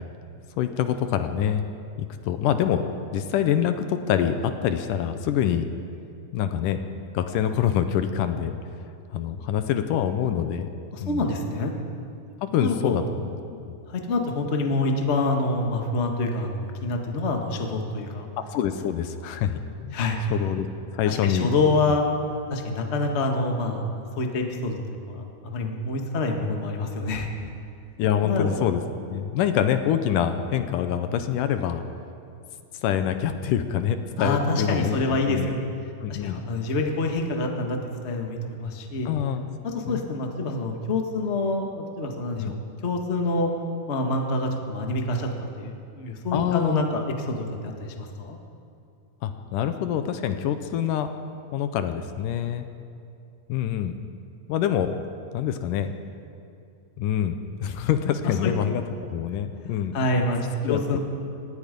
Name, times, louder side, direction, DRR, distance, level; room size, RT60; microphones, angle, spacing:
voice 1, 0.6-1.7 2.0-5.7 6.3-6.8 7.1-8.6 9.1-10.7 11.0-11.3 12.4-13.0 13.7-13.8 18.4-20.0 20.3-20.7 20.9-21.5 28.0-28.8 29.1-31.8 32.8-35.5 36.0-36.4 39.1-39.5 39.9-40.0 42.4-42.5 46.3-46.8 49.2-51.1 51.5-52.7 53.5-54.0 54.5-54.9 55.3-55.9 57.0-58.8 59.1-60.0 60.6-61.0, left 9 dB, 75° left, 8 dB, 2.4 m, -25 dB
voice 2, 10.9-11.7 12.6-13.0 13.9-18.3 19.9-20.2 21.0-22.1 22.5-27.3 28.2-28.7 34.2-35.7 36.1-39.1 39.6-43.5 43.9-45.3 45.6-48.4 58.2-58.5 59.9-61.0, left 2 dB, 30° left, 2 dB, 1.3 m, -27 dB
25.5 x 19.5 x 5.3 m, 2.5 s
omnidirectional pair, 3.9 m